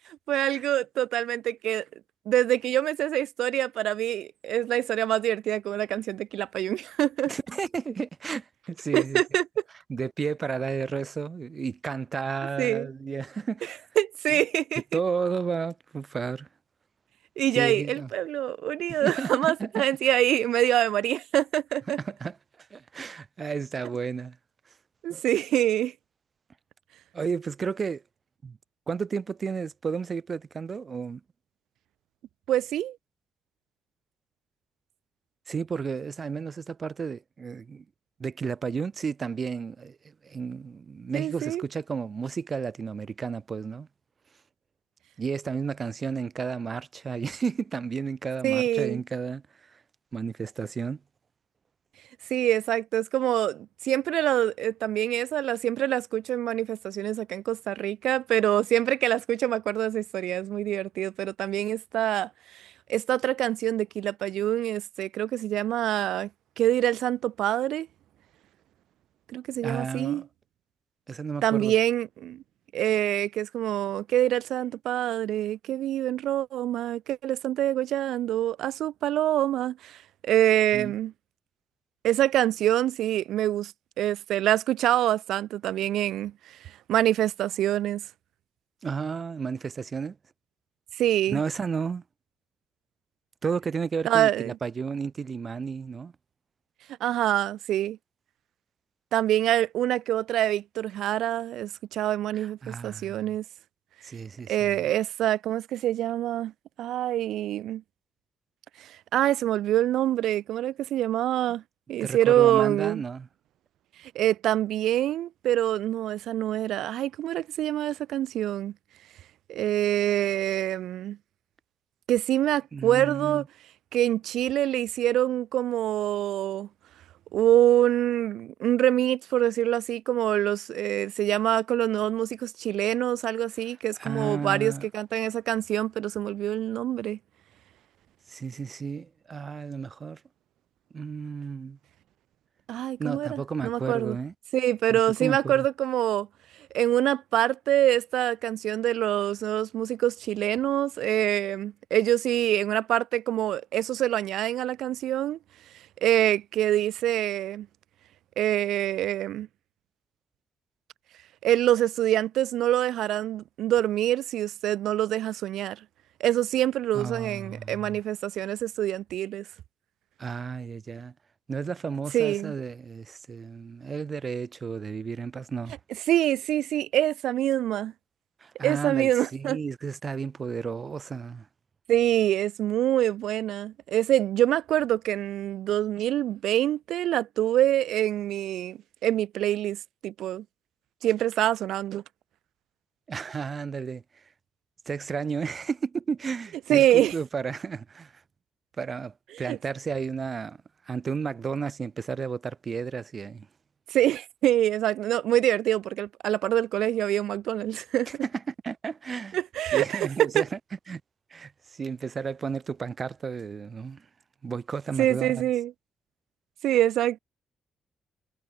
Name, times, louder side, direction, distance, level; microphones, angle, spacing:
voice 1, 0.3-1.8 2.2-7.3 8.9-9.4 12.6-12.9 13.9-14.8 17.4-22.0 25.0-25.9 32.5-33.0 41.1-41.6 48.4-49.0 52.3-66.3 66.6-67.9 69.3-70.2 71.4-72.4 72.7-81.1 82.0-88.0 90.9-91.4 94.0-94.6 97.0-98.0 99.1-103.4 104.5-106.5 106.8-107.8 108.8-111.6 111.9-113.0 114.0-118.7 119.5-121.2 122.1-123.4 123.9-126.7 127.3-137.2 142.7-144.2 144.5-146.3 146.7-155.4 156.0-157.7 158.4-159.5 161.4-165.8 166.2-169.4 172.1-172.5 176.1-177.9 178.6-179.6 181.9-190.4 191.0-192.0 196.7-197.1 199.5-199.6 203.9-208.1 209.3-210.4 215.0-215.7 216.6-217.2, right 13 dB, 85° right, 4.9 m, -25 dB
voice 2, 7.3-9.2 9.9-13.8 14.3-14.4 14.9-16.5 17.5-18.1 18.9-19.9 22.0-24.4 25.1-25.2 27.1-28.0 28.4-28.6 28.9-31.2 35.5-37.8 38.2-40.0 40.2-43.9 45.2-49.4 49.7-49.8 50.1-51.0 69.6-70.3 71.1-71.7 80.7-80.9 88.8-90.2 91.3-92.0 93.4-96.1 102.3-103.3 104.0-104.8 112.0-113.3 122.7-123.5 134.0-134.9 138.3-140.2 140.9-141.8 143.0-144.3 144.9-145.7 166.9-168.0 170.2-171.1 171.5-175.7 178.4-181.5 193.1-194.0 194.9-198.2 198.8-200.6 200.9-203.5 208.1-209.4 209.7-210.5 210.9-211.0 211.3-214.0 214.4-215.5, right 6 dB, 35° right, 3.7 m, -32 dB
cardioid pair, 140°, 0 cm